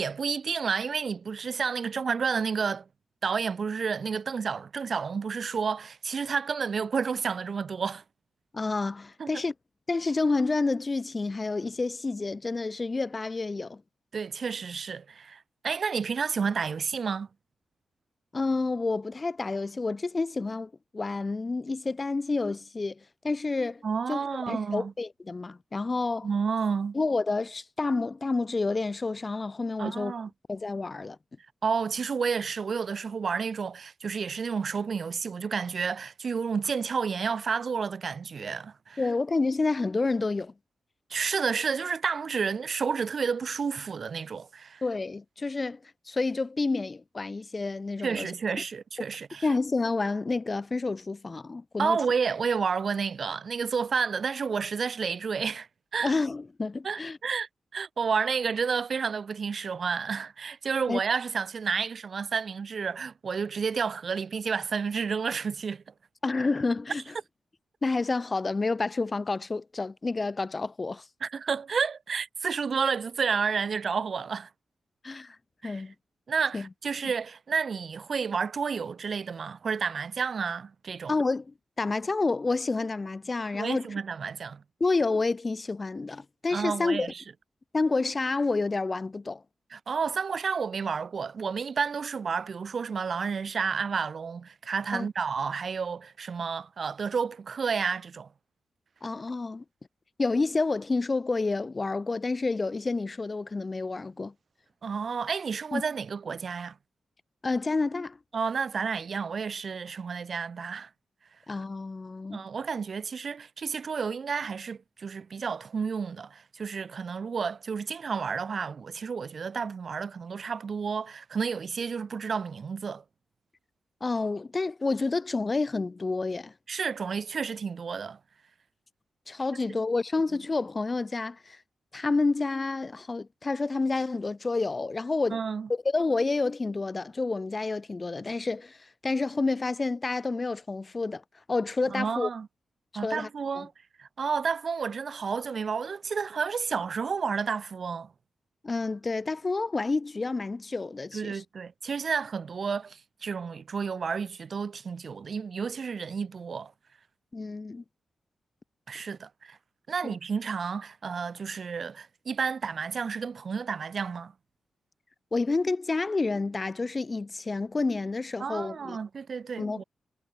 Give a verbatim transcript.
也不一定啦，因为你不是像那个《甄嬛传》的那个导演，不是那个邓小郑晓龙，不是说其实他根本没有观众想的这么多。啊，但是但是《甄嬛传》的剧情还有一些细节真的是越扒越有。对，确实是。哎，那你平常喜欢打游戏吗？嗯，我不太打游戏，我之前喜欢玩一些单机游戏，但是就是玩手哦柄的嘛。然后，哦因为我的是大拇大拇指有点受伤了，后面我就哦不再玩儿了。哦，其实我也是，我有的时候玩那种就是也是那种手柄游戏，我就感觉就有种腱鞘炎要发作了的感觉。对，我感觉现在很多人都有。是的，是的，就是大拇指、手指特别的不舒服的那种。对，就是所以就避免玩一些那种确实，游戏。确实，确实。我很喜欢玩那个《分手厨房》《胡闹哦，厨》。我也我也玩过那个那个做饭的，但是我实在是累赘，我玩那个真的非常的不听使唤。就是我要是想去拿一个什么三明治，我就直接掉河里，并且把三明治扔了出去。那还算好的，没有把厨房搞出找那个搞着火。次数多了就自然而然就着火了。嗯，那挺就是那你会玩桌游之类的吗？或者打麻将啊这啊，种？我打麻将我，我喜欢打麻将，然后桌我也喜欢打麻将桌游我也挺喜欢的，但是啊，我三国也是。三国杀我有点玩不懂。哦，三国杀我没玩儿过，我们一般都是玩儿比如说什么狼人杀、阿瓦隆、卡坦哦岛，还有什么呃德州扑克呀这种。哦哦，有一些我听说过也玩儿过，但是有一些你说的我可能没玩儿过。哦，哎，你生活在哪个国家呀？呃，加拿大。哦，那咱俩一样，我也是生活在加拿大。哦嗯，我感觉其实这些桌游应该还是就是比较通用的，就是可能如果就是经常玩儿的话，我其实我觉得大部分玩儿的可能都差不多，可能有一些就是不知道名字。哦，但我觉得种类很多耶。是种类确实挺多的。超级多。我上次去我朋友家，他们家好，他说他们家有很多桌游，然后我嗯。我觉得我也有挺多的，就我们家也有挺多的，但是但是后面发现大家都没有重复的。哦，除了大富翁，哦，哦，除了大富翁，他。哦，大富翁我真的好久没玩儿我都记得好像是小时候玩的大富翁。嗯，对，大富翁玩一局要蛮久的，对其实。对对，其实现在很多这种桌游玩儿一局都挺久的，因尤其是人一多。嗯，是的，那你对。平常呃，就是一般打麻将是跟朋友打麻将吗？我一般跟家里人打，就是以前过年的时候，我们哦，对对对，我们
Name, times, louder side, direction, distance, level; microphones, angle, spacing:
voice 1, 0.0-2.8 3.2-8.0 9.2-9.4 14.1-17.3 23.8-24.9 26.2-27.0 29.8-30.3 31.6-39.0 41.1-44.8 48.0-49.5 51.8-55.7 55.9-56.1 56.8-65.8 71.2-74.5 75.6-75.8 76.3-81.1 83.5-84.6 86.5-87.2 89.7-98.3 104.8-106.7 108.3-110.9 112.3-123.0 126.7-128.2 135.3-135.7 141.9-142.5 142.9-143.7 144.0-148.1 151.1-156.7 158.9-159.6 159.9-164.3 168.4-169.8, right 6 dB, 55° right, 0.9 m, -31 dB
voice 2, 8.5-9.5 9.9-13.8 18.3-23.0 23.2-23.8 24.1-24.2 24.5-26.3 26.9-30.1 30.5-31.2 39.0-40.5 44.8-45.8 46.1-48.3 49.4-52.0 56.0-57.2 60.9-61.0 66.2-67.0 67.8-71.0 75.0-75.4 75.6-75.9 76.5-76.7 81.1-83.9 84.8-87.1 87.7-89.4 94.9-95.1 99.0-99.6 100.2-104.3 105.7-105.8 107.4-108.2 111.5-112.4 124.0-126.5 129.3-131.6 131.9-135.4 135.7-138.8 139.0-141.2 141.5-142.3 143.0-143.3 143.5-143.7 148.6-151.4 157.3-157.8 160.0-160.1 165.3-169.0 169.6-169.8, left 3 dB, 30° left, 1.7 m, -29 dB
cardioid pair, 90°, 0 cm